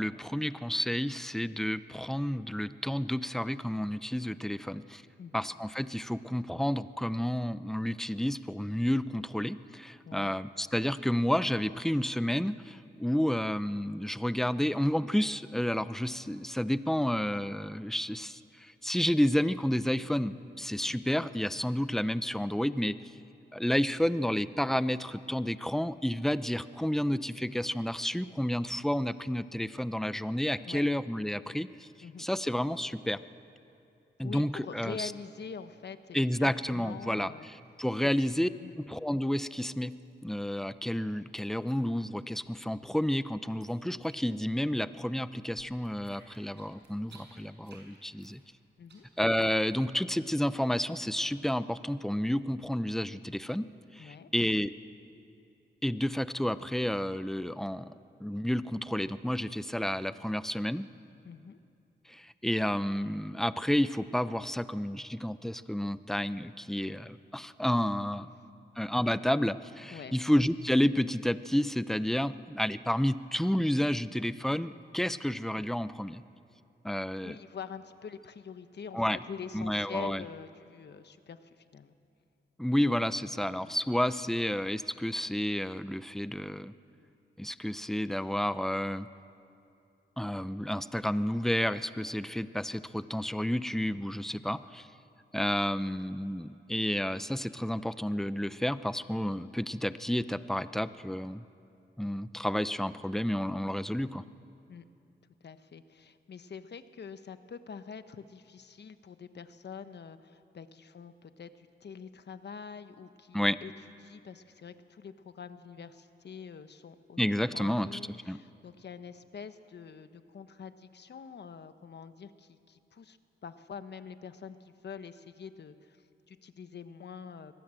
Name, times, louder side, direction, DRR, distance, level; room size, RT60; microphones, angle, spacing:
voice 1, 0.0-5.0 5.3-23.0 23.5-31.9 32.2-33.2 34.2-35.1 36.1-38.5 38.8-39.9 40.2-48.4 49.2-53.7 53.9-54.7 55.8-57.9 58.2-60.9 62.1-68.3 68.8-76.2 76.8-77.4 78.9-79.2 79.5-80.2 82.6-86.7 87.4-89.1 90.2-94.9 95.3-101.4 102.0-104.2 113.3-113.6 117.2-118.0 118.3-118.4, equal, ahead, 14 dB, 0.8 m, -30 dB
voice 2, 10.0-10.4 20.9-21.1 30.7-30.8 32.0-32.3 34.2-37.5 38.0-38.1 38.6-38.7 48.8-49.0 54.0-54.3 61.2-61.6 68.2-68.3 69.9-70.1 75.1-75.2 77.2-81.9 83.6-83.7 104.7-104.8 105.4-113.7 114.0-117.2 117.5-127.5, left 6 dB, 60° left, 10 dB, 1.2 m, -45 dB
sound 1, 39.4-40.5 40.7-42.5 42.8-44.6 44.9-49.7, right 4 dB, 65° right, 5.5 m, -59 dB
24.0 x 19.0 x 7.7 m, 2.6 s
cardioid pair, 65°, 19 cm